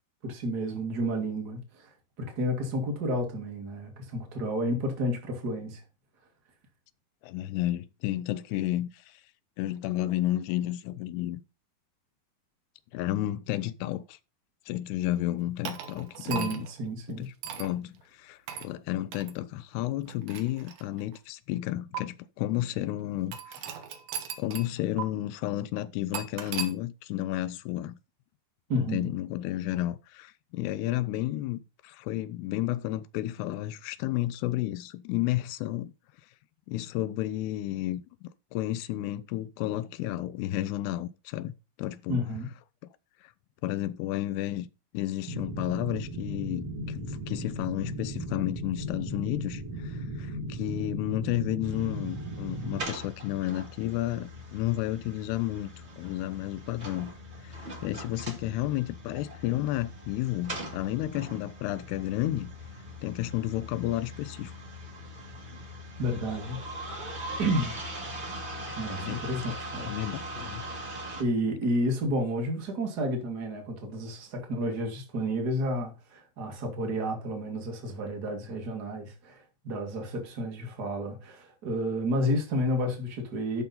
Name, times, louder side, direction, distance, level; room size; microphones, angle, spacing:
voice 1, 0.2-5.8 16.2-17.3 28.7-29.1 42.1-42.5 66.0-66.6 67.4-67.7 68.8-69.9 71.2-83.6, equal, 90° right, 0.8 m, -31 dB
voice 2, 7.2-9.2 9.6-11.4 12.9-14.2 14.7-16.7 17.2-23.7 24.4-28.0 28.8-35.9 36.7-41.5 41.8-42.2 43.2-43.3 43.6-44.7 44.9-57.1 57.4-62.5 63.0-64.5 68.9-69.4 69.8-70.6, left 14 dB, 85° left, 2.4 m, -32 dB
sound 1, 15.6-16.8 17.4-17.7 18.5-18.7 19.1-19.3 20.0-21.2 21.9-22.0 23.3-24.7 25.0-25.1 26.1-26.7, right 8 dB, 65° right, 2.6 m, -37 dB
sound 2, 45.3-52.8, right 1 dB, 45° right, 2.7 m, -37 dB
sound 3, 51.6-71.2, equal, 25° right, 1.6 m, -41 dB
11.0 x 6.0 x 4.0 m
omnidirectional pair, 5.4 m